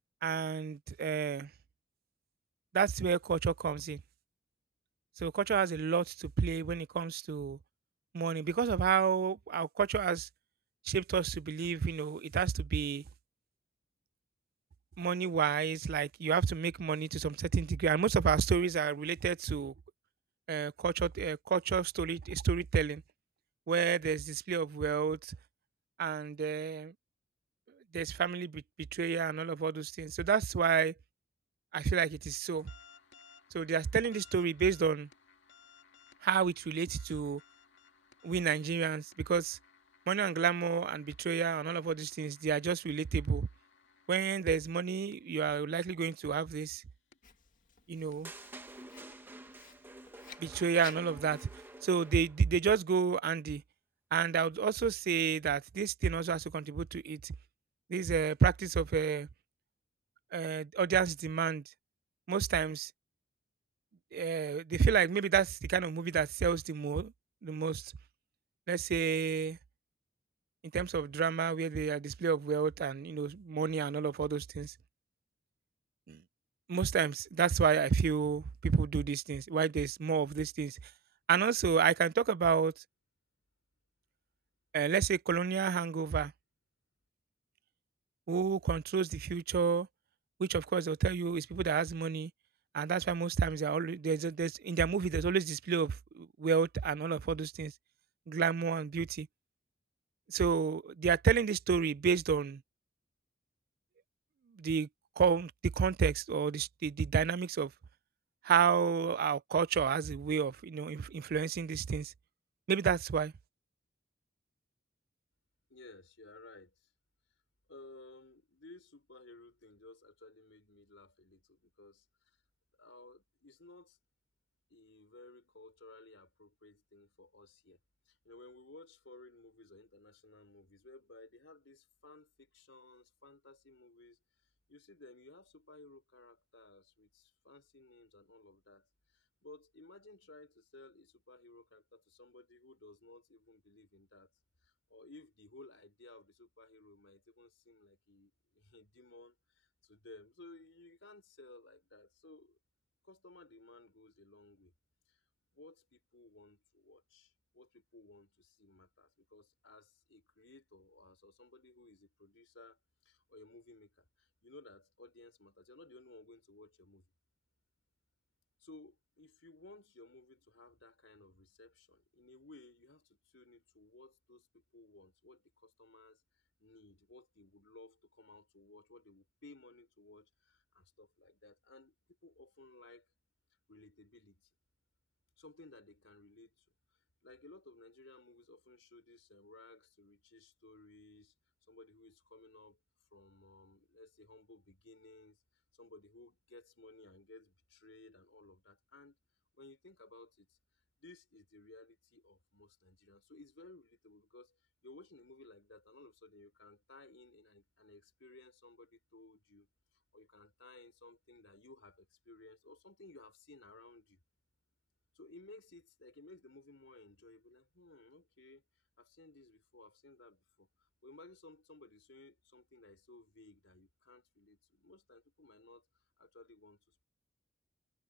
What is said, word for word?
and uh, that's where culture comes in. So culture has a lot to play when it comes to money because of how our culture has shaped us to believe. You know, it has to be money wise. Like you have to make money to some certain degree, and most of our stories are related to uh, culture, uh, culture story storytelling, where there's display of wealth and uh, there's family be- betrayal and all of all those things. So that's why I feel like it is so. So they are telling this story based on how it relates to we Nigerians because money and glamour and betrayal and all of all these things they are just relatable. When there's money, you are likely going to have this, you know, betrayal and all of that. So they they they just go handy. And I would also say that this thing also has to contribute to it. This uh, practice of uh, uh, audience demand. Most times, uh, they feel like maybe that's the kind of movie that sells the more the most. Let's say in terms of drama, where they are display of wealth and you know money and all of all those things. Mm. Most times, that's why I feel people do these things. Why there's more of these things, and also I can talk about uh, let's say colonial hangover, who controls the future, which of course they'll tell you is people that has money, and that's why most times they're always there's, a- there's in their movie there's always display of wealth and all of all those things, glamour and beauty. So they are telling this story based on the con- the context or the, s- the the dynamics of how our culture has a way of you know inf- influencing these things. Maybe that's why. Yes, you are right. Um, this superhero thing just actually made me laugh a little because uh, it's not a very culturally appropriate thing for us here. You know, when we watch foreign movies or international movies, whereby they have these fan fictions, fantasy movies, you see them, you have superhero characters with fancy names and all of that. But imagine trying to sell a superhero character to somebody who does not even believe in that. Or if the whole idea of the superhero might even seem like a, a demon to them. So you can't sell like that. So customer demand goes a long way. What people want to watch, what people want to see matters, because as a creator or as or somebody who is a producer or a movie maker, you know that audience matters. You're not the only one going to watch your movie. So if you want your movie to have that kind of reception, in a way, you have to tune into what those people want, what the customers need, what they would love to come out to watch, what they will pay money to watch, and stuff like that. And people often like relatability, something that they can relate to. Like a lot of Nigerian movies often show these um, rags to riches stories, somebody who is coming up from, um, let's say, humble beginnings, somebody who gets money and gets betrayed, and all of that. And when you think about it, this is the reality of most Nigerians. So it's very relatable because you're watching a movie like that, and all of a sudden you can tie in an, an experience somebody told you, or you can tie in something that you have experienced, or something you have seen around you. So it makes it like it makes the movie more enjoyable. Like, hmm, okay, I've seen this before, I've seen that before. But imagine some somebody saying something that is so vague that you can't relate to. Most times people might not actually want to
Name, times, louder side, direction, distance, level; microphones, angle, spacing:
voice 1, 0.2-1.5 2.7-4.0 5.2-7.6 8.1-10.3 10.9-13.0 15.0-19.7 20.5-23.0 23.7-25.4 26.0-26.9 27.9-28.6 28.9-30.9 31.7-32.7 33.5-35.1 36.2-37.4 38.2-39.6 40.1-43.5 44.1-46.8 47.9-48.3 50.4-51.5 51.8-53.6 54.1-57.3 57.9-59.3 60.3-61.6 62.3-62.9 64.1-67.1 67.4-67.9 68.7-69.6 70.7-74.7 76.1-76.2 76.7-80.8 81.3-82.7 84.7-86.3 88.3-89.9 90.4-92.3 92.7-97.7 98.3-99.3 100.3-102.6 104.6-104.9 105.2-107.7 108.4-112.1 112.7-113.3, right 6 dB, 55° right, 0.4 m, -30 dB
sound 1, 32.5-45.7 46.1-46.3 47.1-47.2 48.0-48.2 49.1-49.2, left 6 dB, 70° left, 2.4 m, -62 dB
Writing, 47.2-52.2, left 8 dB, 45° left, 1.9 m, -54 dB
sound 2, 48.2-52.5, right 1 dB, 10° right, 1.3 m, -50 dB
voice 2, 115.7-116.9 117.7-122.4 122.8-124.0 124.7-127.8 128.1-134.2 134.7-144.3 144.6-152.6 153.0-154.7 155.1-155.2 155.5-167.0 168.6-176.2 176.6-181.9 182.2-183.1 183.7-184.5 185.4-186.7 187.2-191.3 191.7-192.8 193.1-195.4 195.8-199.2 199.5-200.6 201.0-204.6 204.8-209.7 210.1-214.2 215.1-218.6 219.0-220.7 221.0-225.9 226.2-227.0, left 2 dB, 85° left, 4.1 m, -57 dB
head